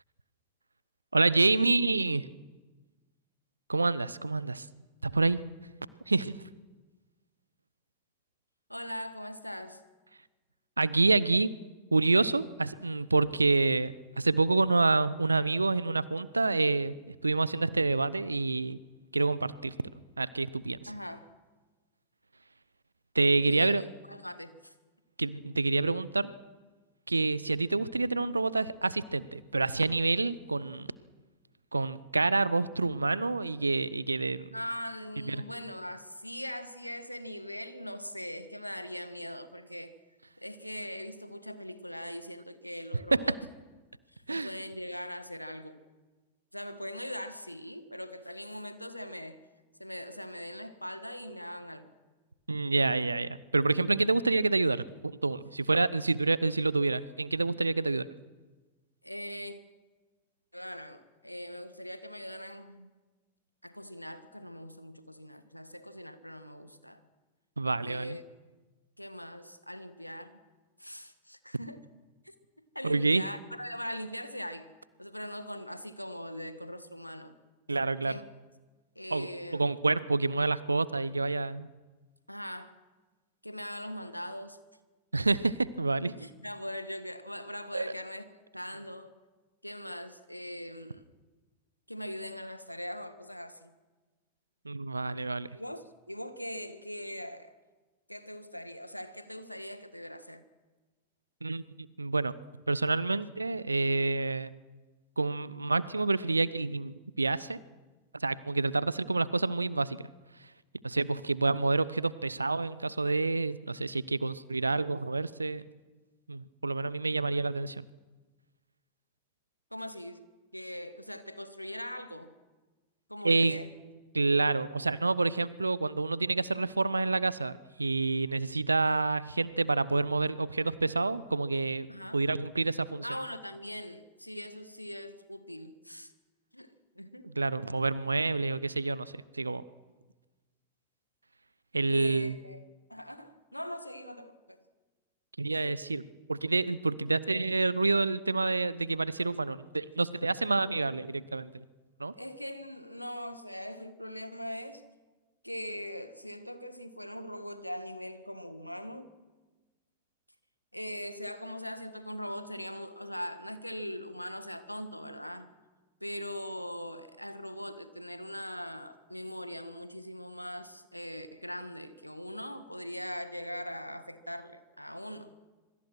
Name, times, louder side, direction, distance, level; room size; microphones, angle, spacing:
voice 1, 1.1-2.3 3.7-4.7 5.0-5.4 6.1-6.3 10.8-11.5 11.9-18.8 19.1-19.7 20.2-20.9 23.1-23.8 25.2-26.3 27.1-30.9 31.7-34.5 35.3-35.4 43.1-43.3 44.3-44.5 52.5-54.8 55.2-58.1 67.6-68.2 72.8-73.2 77.7-78.2 79.1-79.3 79.5-81.7 85.1-86.1 87.7-87.9 94.6-95.6 101.4-102.3 102.7-104.5 105.2-107.6 108.1-110.1 110.8-115.6 116.3-117.8 123.2-123.6 124.1-131.9 132.1-133.1 137.2-139.6 141.7-142.3 145.4-146.0 146.3-151.6 152.0-152.1, right 3 dB, 80° right, 0.8 m, -28 dB
voice 2, 8.7-9.8 20.9-21.2 23.4-24.7 34.5-39.9 40.4-43.4 44.1-45.8 46.5-49.4 49.8-51.9 59.0-59.6 60.5-62.9 63.6-67.0 67.8-68.2 69.0-70.4 70.8-71.8 72.2-72.3 72.7-74.7 75.0-77.3 78.0-78.2 78.9-79.6 82.3-82.7 83.4-84.6 86.1-88.3 88.5-89.2 89.6-91.0 91.9-93.7 95.5-97.5 98.1-100.4 119.7-120.2 120.5-122.3 123.1-123.7 131.9-132.2 133.0-136.1 136.5-137.3 141.9-142.6 142.9-144.6 152.2-154.8 155.4-159.1 160.7-165.5 166.0-175.3, equal, 90° left, 1.6 m, -41 dB
26.0 x 23.5 x 6.1 m
figure-of-eight pair, 90°, 0 cm